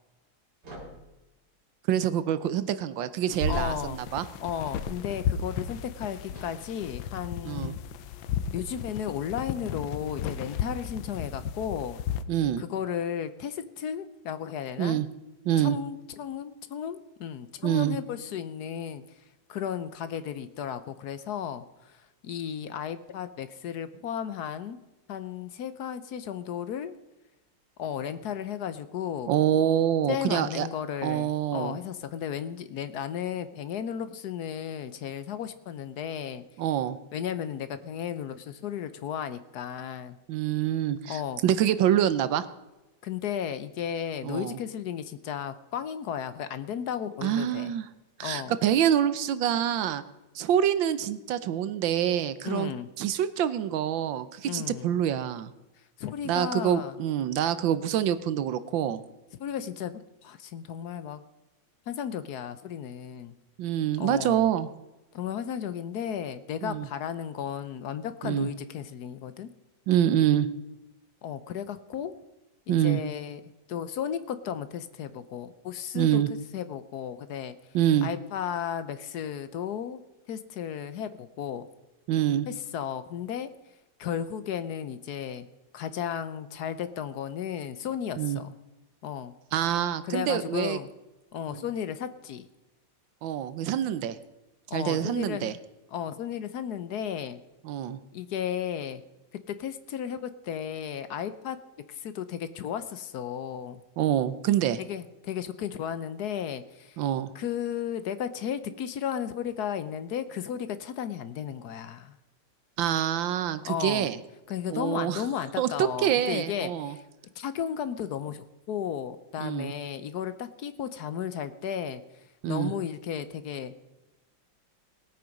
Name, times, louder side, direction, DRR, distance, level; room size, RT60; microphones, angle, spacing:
sound 1, 0.6-1.2 3.4-5.4 6.2-6.7 7.6-7.7 8.6-9.0, right 1 dB, 60° right, 3.4 m, -36 dB
voice 1, 1.9-4.2 7.4-7.7 12.3-12.6 14.8-15.0 15.4-15.8 17.6-18.0 29.3-30.7 31.0-31.8 36.6-37.0 40.3-42.4 44.2-44.6 47.2-47.9 48.2-50.0 50.3-52.7 53.0-55.5 56.2-59.0 63.6-64.7 66.6-66.9 68.2-68.5 69.9-70.5 72.7-73.0 75.9-76.3 77.7-78.1 82.1-82.5 88.2-88.4 89.5-90.8 91.5-91.6 93.2-94.2 94.7-95.5 97.6-98.0 104.0-104.8 107.0-107.3 112.8-114.2 114.7-115.2 115.6-116.9 119.4-119.7 122.4-122.7, right 10 dB, 80° right, 13 dB, 1.5 m, -26 dB
sound 2, 3.3-12.2, left 9 dB, 80° left, 1.5 m, -35 dB
voice 2, 3.5-4.0 4.4-7.8 8.5-12.0 12.6-15.0 15.6-19.0 19.5-24.8 25.1-26.9 27.8-29.3 30.1-36.4 37.1-40.2 41.1-41.4 43.0-47.7 48.2-48.5 52.4-52.9 54.4-54.9 56.0-57.0 59.4-61.2 61.9-63.3 64.0-64.5 65.1-69.5 71.2-72.1 72.7-73.4 73.7-77.6 78.0-80.0 80.3-81.7 82.5-83.5 84.0-85.5 85.7-88.6 89.0-89.3 90.0-90.9 91.3-92.5 94.7-95.6 95.9-97.4 98.1-99.0 99.3-101.6 101.9-103.8 104.9-107.0 107.3-112.2 113.6-114.1 114.5-117.0 117.4-122.0 122.5-123.7, left 9 dB, 65° left, 12 dB, 1.1 m, -34 dB
19.0 x 8.8 x 5.3 m, 1.0 s
omnidirectional pair, 2.1 m